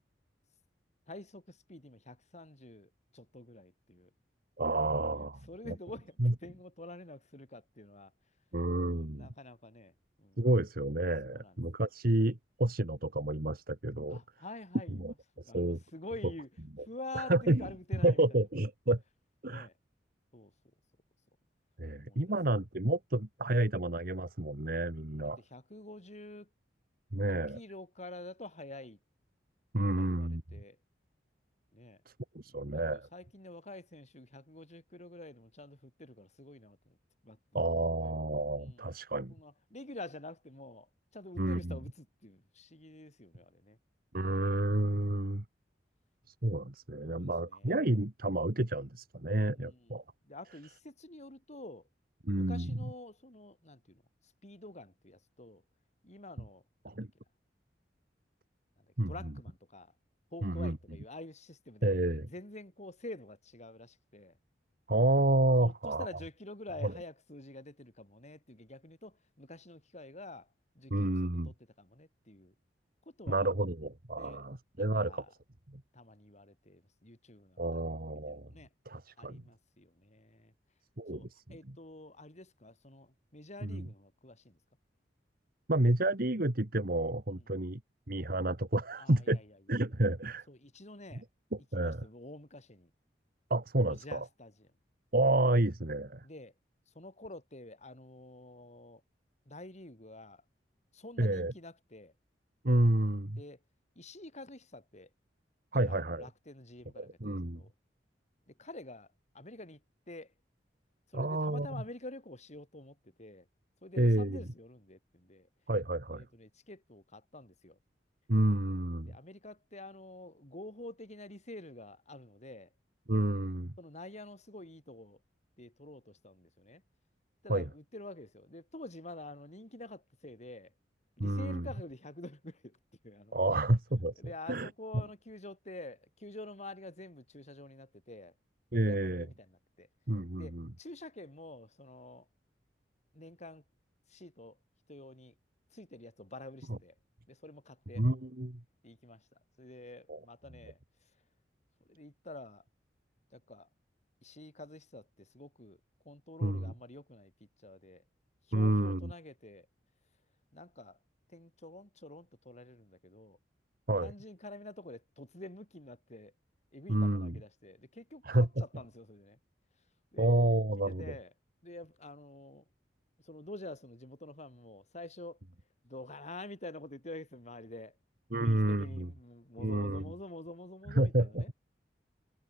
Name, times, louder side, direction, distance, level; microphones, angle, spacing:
voice 1, 1.1-4.1 5.1-8.1 8.8-10.4 11.3-11.5 14.1-15.1 15.4-16.5 16.9-18.2 19.5-19.7 20.3-20.5 22.0-22.4 25.1-26.5 27.3-29.0 29.9-30.8 31.7-32.0 32.7-37.0 37.2-37.4 38.1-38.2 38.6-38.9 39.3-40.9 41.1-43.8 44.2-44.5 47.0-48.0 49.5-50.0 50.2-51.8 52.3-54.0 54.4-55.6 56.0-56.6 57.0-57.1 58.8-59.9 60.3-64.4 65.6-70.5 70.8-72.5 73.2-73.5 74.1-74.4 74.8-75.3 75.9-77.8 78.3-78.7 79.2-80.5 81.1-84.6 87.3-87.4 89.0-89.6 90.5-91.2 91.7-92.9 93.9-94.7 96.2-96.5 97.0-99.0 99.5-100.4 100.9-102.1 103.4-103.6 104.0-105.1 105.7-107.2 107.5-107.7 108.5-109.1 109.3-109.8 110.1-110.3 111.1-113.5 113.8-115.5 116.1-117.8 119.0-122.7 123.8-125.2 125.6-126.8 127.4-130.7 131.2-132.8 133.0-133.4 134.2-138.3 138.8-139.9 140.4-142.3 143.1-143.6 144.1-144.6 144.9-145.3 145.7-146.9 147.3-148.0 148.8-149.3 149.6-150.8 151.9-152.6 153.3-153.7 154.2-155.8 156.1-157.3 157.6-158.0 158.5-159.7 160.5-161.0 161.3-163.4 164.0-166.3 166.7-169.4 170.1-170.3 170.7-171.3 171.6-172.6 173.2-175.4 175.8-177.9 178.4-181.5, left 2 dB, 40° left, 5.4 m, -48 dB
voice 2, 4.6-5.4 5.7-5.8 6.2-6.3 8.5-9.3 10.4-14.2 14.9-15.1 15.5-15.8 17.1-17.7 18.0-19.0 19.4-19.7 21.8-25.4 27.1-27.6 29.7-30.4 32.4-33.1 37.5-39.3 41.4-41.8 44.1-45.4 46.3-50.0 52.3-52.9 56.8-57.1 59.0-59.1 60.4-60.8 61.8-62.3 64.9-66.1 66.8-66.9 70.9-71.5 73.3-75.2 75.7-75.8 77.6-78.5 78.9-79.4 81.0-81.8 83.6-83.9 85.7-87.8 88.1-89.4 89.7-90.4 91.5-92.0 93.5-94.3 95.1-96.2 101.2-101.5 102.6-103.4 105.7-106.3 107.0-107.6 111.1-111.8 114.0-114.4 115.7-116.2 118.3-119.1 123.1-123.7 127.5-127.7 131.2-131.7 133.3-134.1 134.5-135.0 138.7-139.3 140.1-140.7 146.7-146.8 148.0-148.6 150.1-150.2 156.4-156.7 158.5-159.1 163.9-164.1 166.9-167.4 168.2-168.5 170.2-171.2 178.3-179.1 179.6-180.0 180.9-181.4, right 1 dB, 55° right, 2.0 m, -30 dB
head